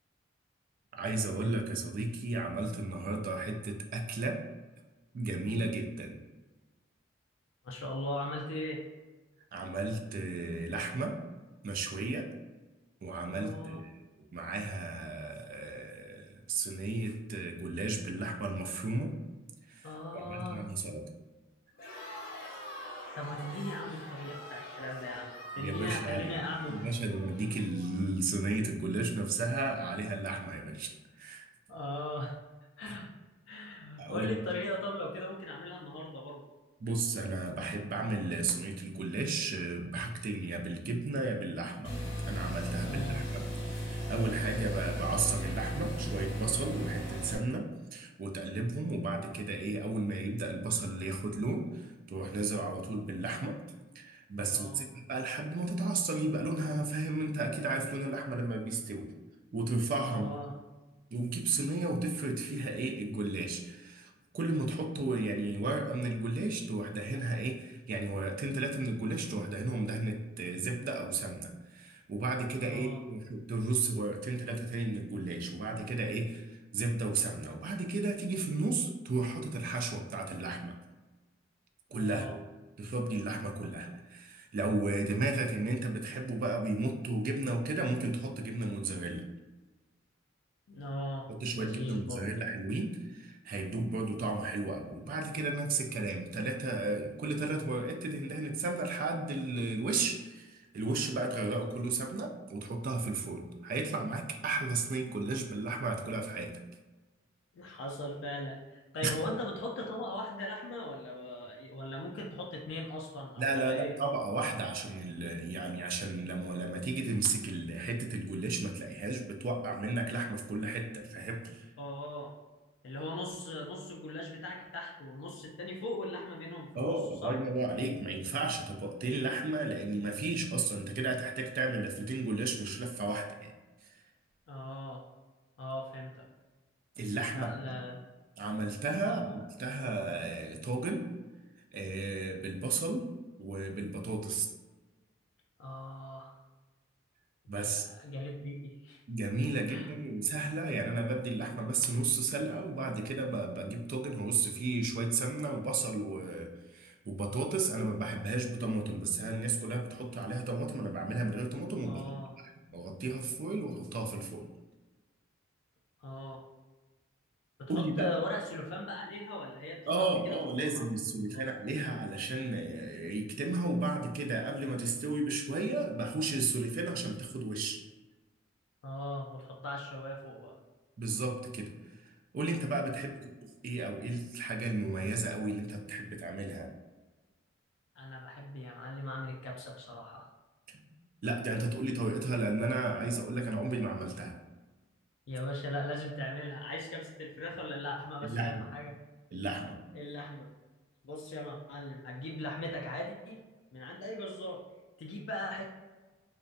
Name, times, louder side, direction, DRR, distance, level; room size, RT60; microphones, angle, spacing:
voice 1, 0.9-4.4 5.1-6.2 9.5-11.2 11.6-12.3 13.0-13.9 14.3-19.1 19.7-21.1 25.6-26.3 26.7-31.5 32.9-33.0 34.0-34.4 36.8-42.0 42.3-53.6 54.0-59.1 59.5-60.3 61.1-80.8 81.9-82.3 82.8-89.2 91.3-106.6 109.0-109.1 113.4-121.7 126.8-133.5 137.0-137.5 138.4-141.1 141.7-143.1 143.4-144.5 147.5-147.9 149.1-162.0 162.7-164.5 167.7-168.1 169.9-177.8 181.0-181.7 182.3-186.7 190.7-190.9 191.2-194.4 198.2-198.7 199.3-199.8, right 3 dB, 45° right, 3 dB, 0.3 m, -34 dB
voice 2, 7.6-8.8 13.3-13.8 19.8-20.7 23.1-26.9 31.7-32.4 32.8-33.1 33.5-36.4 42.8-43.3 54.5-54.8 60.0-60.6 72.6-73.0 81.9-82.4 90.7-92.3 107.5-113.9 121.8-122.4 122.8-127.4 134.5-135.0 135.6-136.3 137.3-138.0 139.0-139.4 144.3-144.4 145.6-146.3 147.9-149.0 149.7-149.9 161.8-162.3 162.7-162.8 166.0-166.4 167.6-171.5 178.8-180.6 182.8-183.1 188.0-190.3 195.3-199.0 199.9-200.5 201.0-203.4 203.7-204.6 205.0-205.8, left 1 dB, 70° left, -1 dB, 0.3 m, -39 dB
Crowd, 21.7-27.9, equal, 50° left, 0.7 m, -45 dB
sound 1, 41.8-47.4, equal, 90° left, 0.7 m, -36 dB
2.4 x 2.1 x 2.5 m, 1.2 s
head